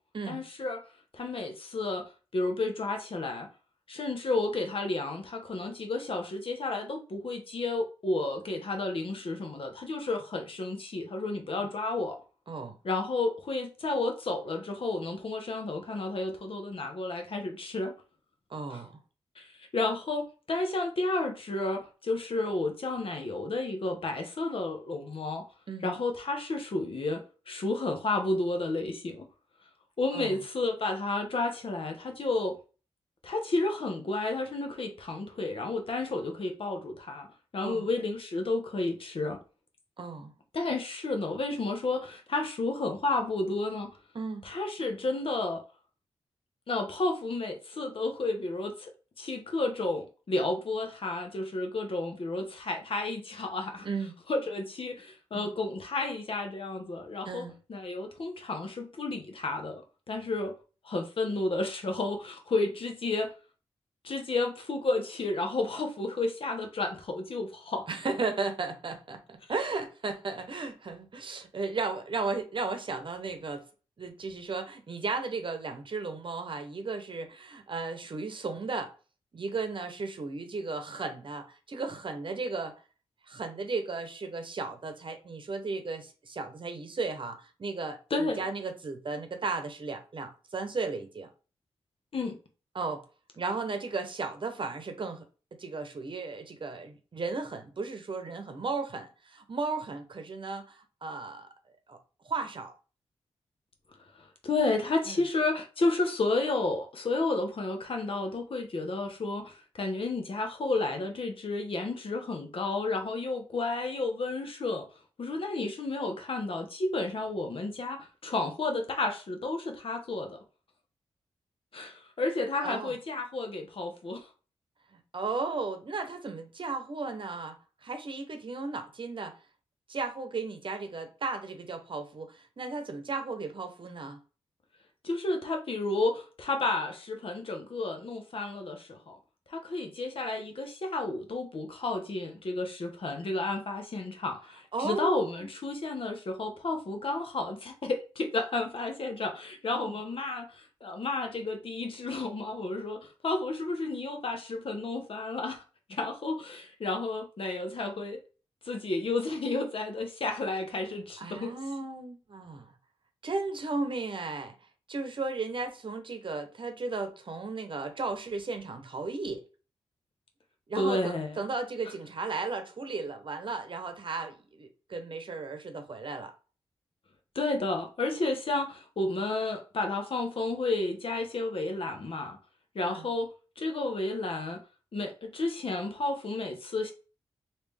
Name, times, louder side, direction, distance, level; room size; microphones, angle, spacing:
voice 1, 0.3-0.8 1.1-2.0 2.3-3.5 3.9-12.2 12.8-17.9 18.7-18.8 19.4-25.4 25.8-29.2 30.0-32.6 33.2-37.3 37.5-39.4 40.5-43.9 44.4-45.6 46.7-48.9 49.2-53.9 54.3-60.5 60.8-63.3 64.0-67.9 88.1-88.5 92.1-92.4 104.2-114.9 115.2-120.4 121.7-124.3 135.0-139.2 139.5-155.6 155.9-158.2 158.6-161.5 170.7-171.4 177.3-182.4 182.7-183.3 183.6-184.6 184.9-186.9, left 2 dB, 55° left, 0.9 m, -31 dB
voice 2, 18.5-19.0 25.7-25.9 30.1-30.4 37.6-37.9 40.0-40.3 44.1-44.4 53.8-54.1 55.3-55.5 57.3-57.5 67.9-73.6 74.0-78.9 79.3-82.7 83.3-91.3 92.7-93.0 93.4-95.2 95.6-101.5 101.9-102.0 102.2-102.7 105.1-105.2 122.6-122.9 124.9-127.6 127.8-129.3 129.9-134.2 144.7-145.4 149.7-150.0 161.2-162.7 163.2-164.6 164.9-169.4 170.7-176.3 182.8-183.1, right 3 dB, 50° right, 0.9 m, -35 dB
3.3 x 2.9 x 3.3 m
cardioid pair, 50°, 11 cm